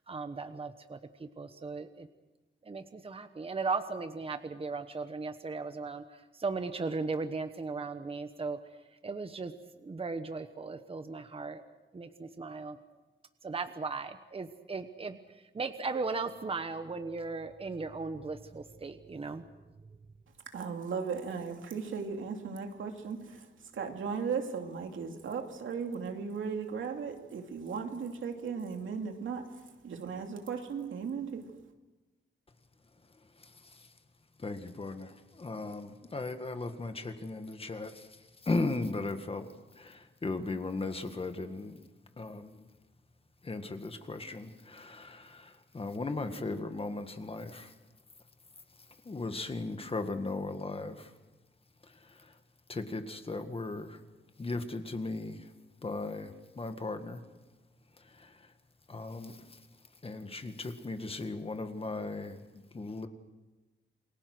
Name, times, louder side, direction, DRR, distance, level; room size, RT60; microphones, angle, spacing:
voice 1, 0.1-2.1 2.6-8.6 9.0-9.5 9.8-11.6 11.9-12.8 13.4-15.2 15.5-19.4, right 4 dB, 30° right, 9 dB, 1.1 m, -37 dB
voice 2, 20.5-23.4 23.7-29.5 29.8-31.5, right 6 dB, 85° right, 4 dB, 2.8 m, -36 dB
voice 3, 33.4-33.9 34.4-41.8 42.2-42.7 43.4-47.7 49.0-51.1 51.8-52.4 52.7-54.0 54.4-55.5 55.8-57.2 58.0-58.5 58.9-59.6 60.0-63.1, left 3 dB, 30° left, 8 dB, 1.8 m, -37 dB
29.0 x 21.5 x 6.2 m, 1.1 s
wide cardioid pair, 125°, 20 cm